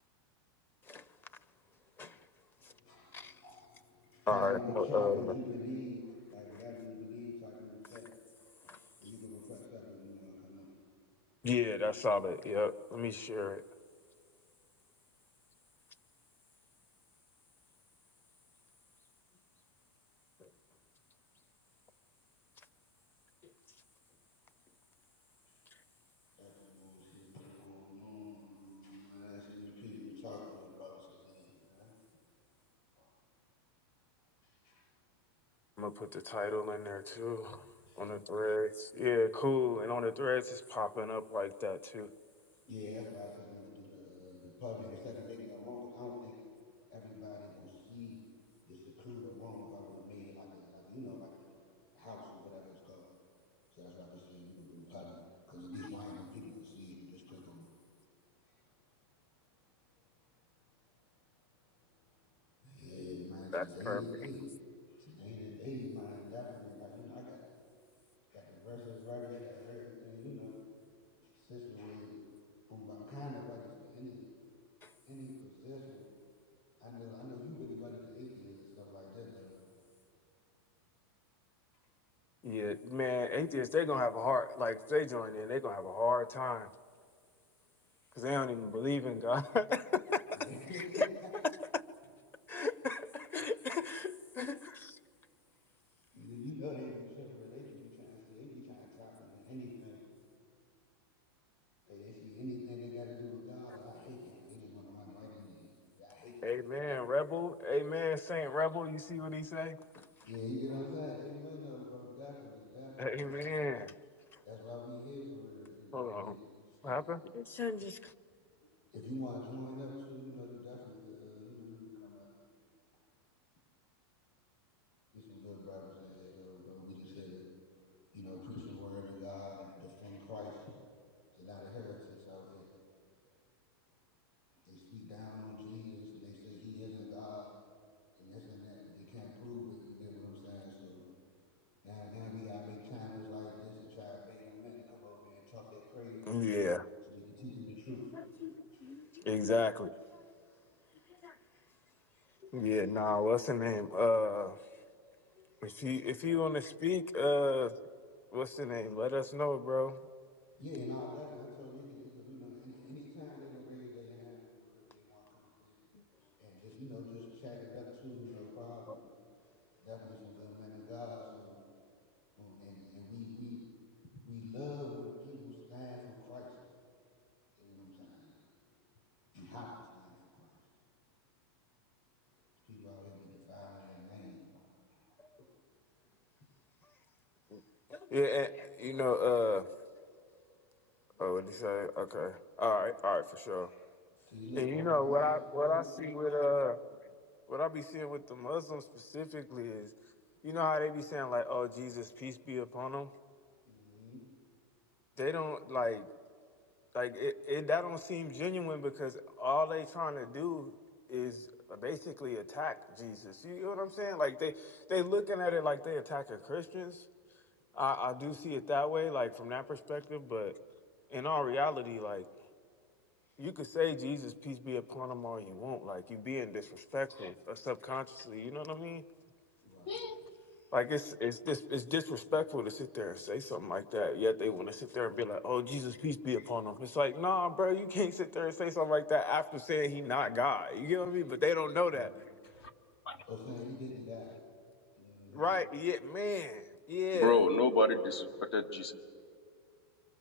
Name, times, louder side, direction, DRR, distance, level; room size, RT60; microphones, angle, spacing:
voice 1, 2.6-8.1 9.0-10.7 25.5-25.6 26.3-31.9 33.0-33.1 34.4-34.8 37.5-38.0 42.6-46.4 46.9-48.2 48.7-51.6 51.9-53.1 53.7-57.7 58.4-58.6 62.6-67.5 68.3-70.6 71.2-72.2 72.7-74.3 75.0-76.0 76.8-79.7 90.3-91.3 94.3-94.5 96.1-100.0 101.9-106.9 110.2-113.4 114.4-117.1 117.9-118.1 118.6-122.3 125.1-127.5 127.7-127.8 128.1-130.7 131.3-132.7 134.6-137.5 138.1-141.0 141.8-146.4 147.1-148.1 148.7-148.9 160.6-165.8 166.4-169.0 169.8-171.6 172.4-173.6 174.2-176.6 177.5-178.5 179.3-180.6 182.6-184.6 184.9-185.0 185.4-185.5 193.6-193.8 194.3-196.7 203.6-204.2 224.7-224.8 229.6-229.9 239.9-240.0 241.9-242.1 243.2-244.3 244.9-245.6, left 3 dB, 45° left, -1 dB, 7.9 m, -47 dB
voice 2, 4.3-5.3 8.7-8.8 11.4-13.6 20.4-20.5 35.8-37.6 38.0-42.1 63.5-64.0 82.4-86.7 88.2-90.4 90.7-91.1 91.4-91.8 92.5-95.0 106.4-110.1 113.0-113.9 115.9-116.4 116.8-118.1 146.3-146.9 148.1-148.5 148.8-150.2 151.2-151.4 152.4-154.6 155.6-157.8 158.3-160.0 165.9-166.0 187.5-187.6 187.9-189.7 191.2-193.7 194.6-196.8 197.5-199.9 200.4-203.1 205.2-206.1 206.9-210.7 211.1-217.0 217.7-220.6 221.1-222.3 223.4-229.0 229.9-230.0 230.7-242.1 245.3-247.4, left 4 dB, 15° left, 16 dB, 0.6 m, -34 dB
voice 3, 229.9-230.2 243.1-243.2 247.1-248.9, left 3 dB, 80° left, 8 dB, 2.1 m, -29 dB
29.5 x 24.5 x 7.6 m, 2.2 s
supercardioid pair, 150°, 13 cm